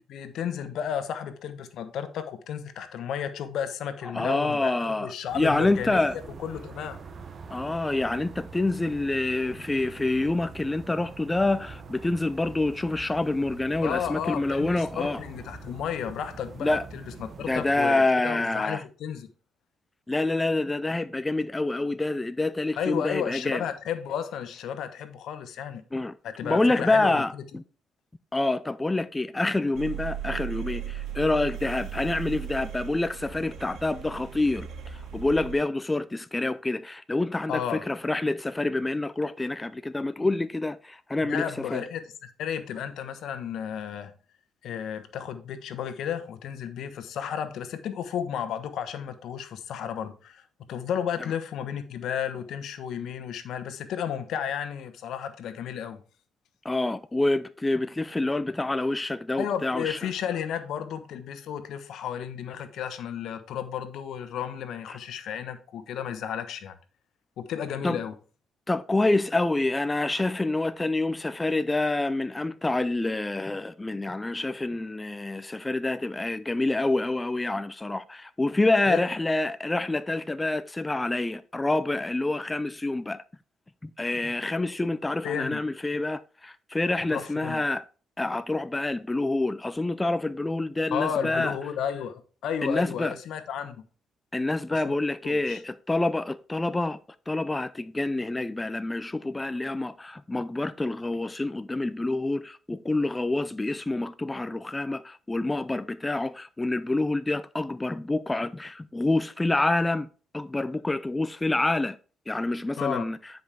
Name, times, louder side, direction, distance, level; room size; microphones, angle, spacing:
voice 1, 0.1-6.0 6.4-7.0 13.8-19.3 22.8-25.8 26.2-27.4 37.5-37.8 41.2-42.0 42.4-44.1 44.6-50.4 50.7-56.0 59.4-66.7 67.4-68.1 78.8-79.0 85.2-85.6 87.1-87.6 90.9-93.8 94.7-94.9 95.2-95.6 112.8-113.1, left 8 dB, 75° left, 1.1 m, -33 dB
voice 2, 4.1-6.2 7.5-15.2 16.6-16.8 17.5-18.8 20.1-23.6 25.9-26.1 26.4-27.6 28.3-41.8 51.2-51.3 56.6-60.0 64.9-65.0 67.8-68.0 68.7-83.2 83.8-87.8 88.2-91.5 92.6-93.1 94.3-97.0 97.3-110.1 110.3-112.0 112.3-113.2, left 2 dB, 15° left, 0.4 m, -27 dB
sound 1, 5.3-17.8, right 5 dB, 45° right, 0.9 m, -44 dB
sound 2, 29.7-35.5, right 10 dB, 65° right, 2.0 m, -37 dB
9.8 x 5.2 x 3.4 m
cardioid pair, 90°, 0 cm